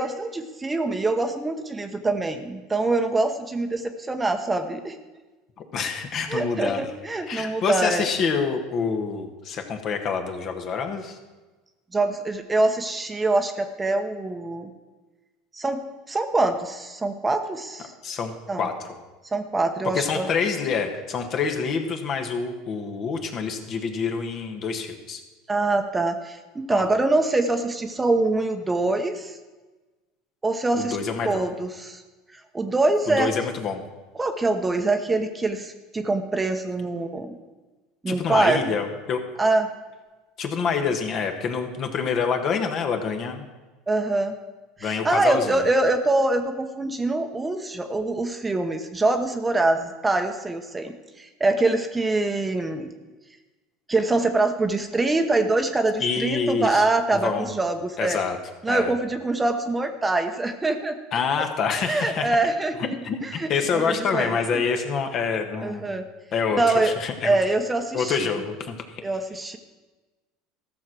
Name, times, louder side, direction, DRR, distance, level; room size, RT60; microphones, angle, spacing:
voice 1, 0.0-4.9 6.3-8.1 11.9-14.7 15.5-15.8 16.1-17.9 18.5-18.6 19.3-20.3 25.5-29.3 30.4-31.0 31.2-32.0 32.5-33.3 34.2-37.3 38.0-38.6 39.4-39.7 43.9-44.3 44.8-52.9 53.9-58.2 58.6-60.9 61.9-62.7 63.2-64.6 65.6-66.0 66.6-67.0 67.2-68.3 69.0-69.6, right 2 dB, 15° right, 7 dB, 1.0 m, -24 dB
voice 2, 5.7-6.9 7.3-11.2 18.0-18.3 18.6-18.9 19.9-25.2 26.7-26.9 30.7-31.4 33.1-33.8 38.1-39.2 40.4-43.5 44.8-45.6 56.0-56.8 57.1-57.5 58.0-58.4 58.7-58.9 61.1-62.3 63.0-65.9 66.3-67.4 67.9-68.8, left 5 dB, 45° left, 5 dB, 1.5 m, -26 dB
14.0 x 6.3 x 6.1 m, 1.2 s
supercardioid pair, 100°, 0 cm